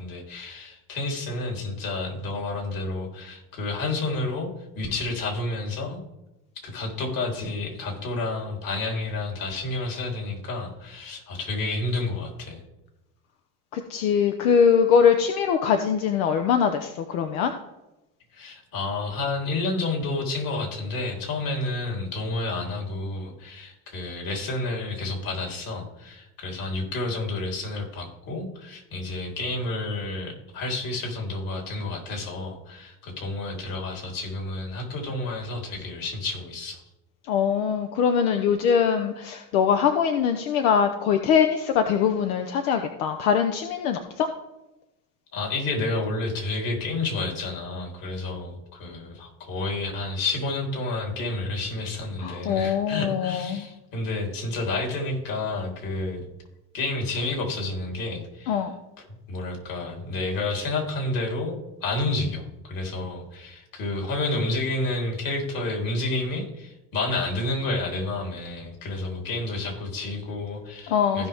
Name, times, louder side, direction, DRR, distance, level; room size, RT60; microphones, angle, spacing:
voice 1, 0.0-4.5 4.8-6.0 6.6-12.6 18.3-36.8 45.3-56.2 56.7-58.6 59.3-71.3, left 2 dB, 55° left, 0 dB, 3.9 m, -30 dB
voice 2, 13.7-17.5 37.3-44.3 52.2-53.6 58.5-58.7 70.9-71.3, left 7 dB, 85° left, 5 dB, 1.0 m, -22 dB
15.5 x 5.8 x 3.6 m, 0.96 s
supercardioid pair, 100°, 41 cm